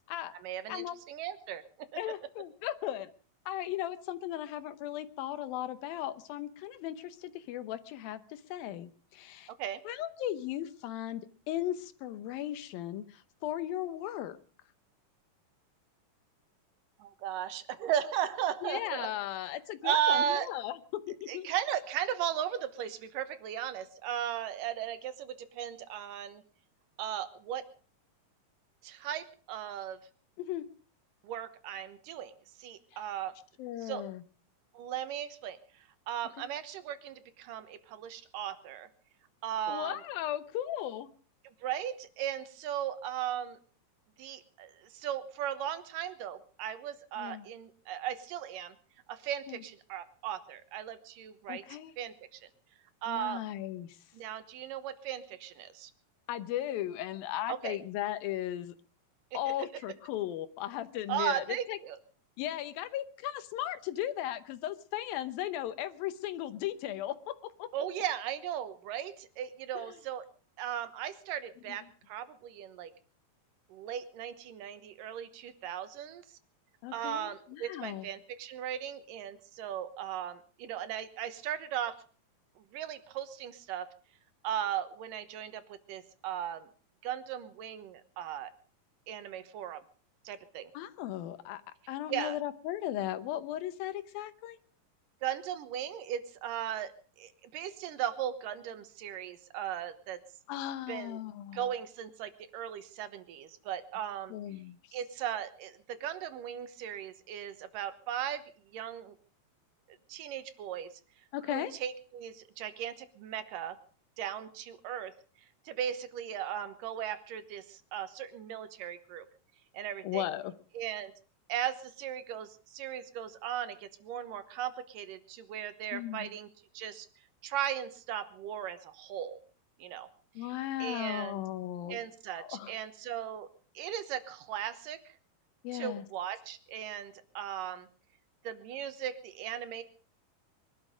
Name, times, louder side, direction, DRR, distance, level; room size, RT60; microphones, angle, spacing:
voice 1, 0.4-1.9 9.6-9.8 17.0-19.1 19.8-20.5 21.3-26.4 27.0-27.7 28.8-30.0 31.2-32.3 32.6-33.3 33.8-34.0 34.7-35.6 36.1-38.9 39.4-40.0 41.6-43.6 44.2-48.8 49.1-51.6 52.0-52.4 53.0-53.4 54.1-55.9 57.5-57.8 59.5-59.7 61.1-62.0 67.7-70.3 70.6-72.9 73.7-76.2 76.9-82.0 82.6-83.9 84.4-86.7 87.0-88.5 89.1-89.8 90.2-90.7 92.1-92.4 95.2-100.2 100.9-101.2 101.5-104.3 104.9-108.4 108.7-109.1 110.1-110.9 111.5-113.8 114.2-115.1 115.7-119.3 119.7-120.3 120.7-121.1 121.5-126.5 126.7-127.1 127.4-129.4 129.8-130.1 130.4-130.5 130.8-131.4 131.9-133.5 133.7-135.2 135.7-137.9 138.4-139.8, right 10 dB, 70° right, 11 dB, 2.7 m, -37 dB
voice 2, 2.0-3.1 3.5-9.5 9.9-11.2 11.5-14.4 18.6-20.8 21.2-21.5 30.4-30.7 33.6-34.2 36.4-36.5 39.7-41.1 47.2-47.4 49.5-49.6 51.5-51.9 53.1-54.0 56.3-58.7 59.3-61.8 62.4-67.7 69.7-69.8 71.7-71.8 76.8-78.1 90.7-91.6 91.9-94.6 100.5-101.6 104.3-104.8 111.3-111.7 120.0-120.5 125.9-126.3 130.4-132.0 132.4-132.7 135.6-136.0, left 12 dB, 80° left, 13 dB, 2.8 m, -36 dB
22.5 x 12.0 x 5.1 m, 0.41 s
omnidirectional pair, 4.1 m